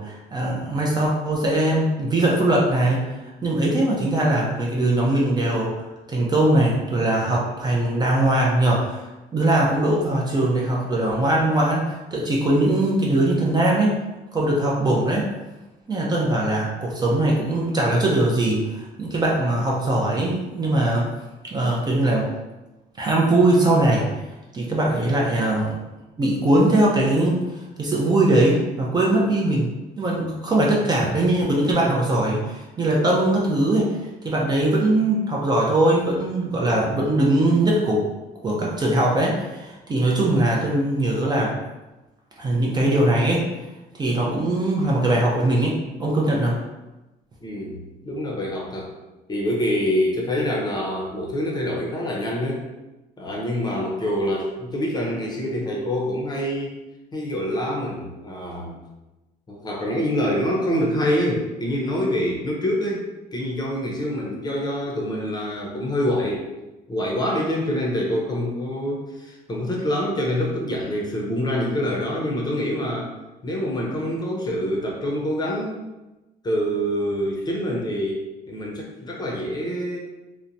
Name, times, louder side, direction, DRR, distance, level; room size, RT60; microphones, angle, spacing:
voice 1, 0.0-3.0 3.4-5.7 6.1-9.1 9.3-14.0 14.3-15.3 15.9-21.0 21.5-22.3 23.0-24.1 24.5-25.8 26.2-29.7 30.0-34.0 34.2-38.0 38.4-41.5 42.4-43.5 44.0-46.6, right 1 dB, 25° right, -3 dB, 0.5 m, -21 dB
voice 2, 47.4-48.9 49.3-52.6 53.2-56.7 57.1-58.8 59.5-63.0 63.3-66.5 66.9-73.1 73.4-75.8 76.4-80.0, equal, 25° left, -2 dB, 0.6 m, -26 dB
2.9 x 2.1 x 2.6 m, 1.1 s
cardioid pair, 110°, 17 cm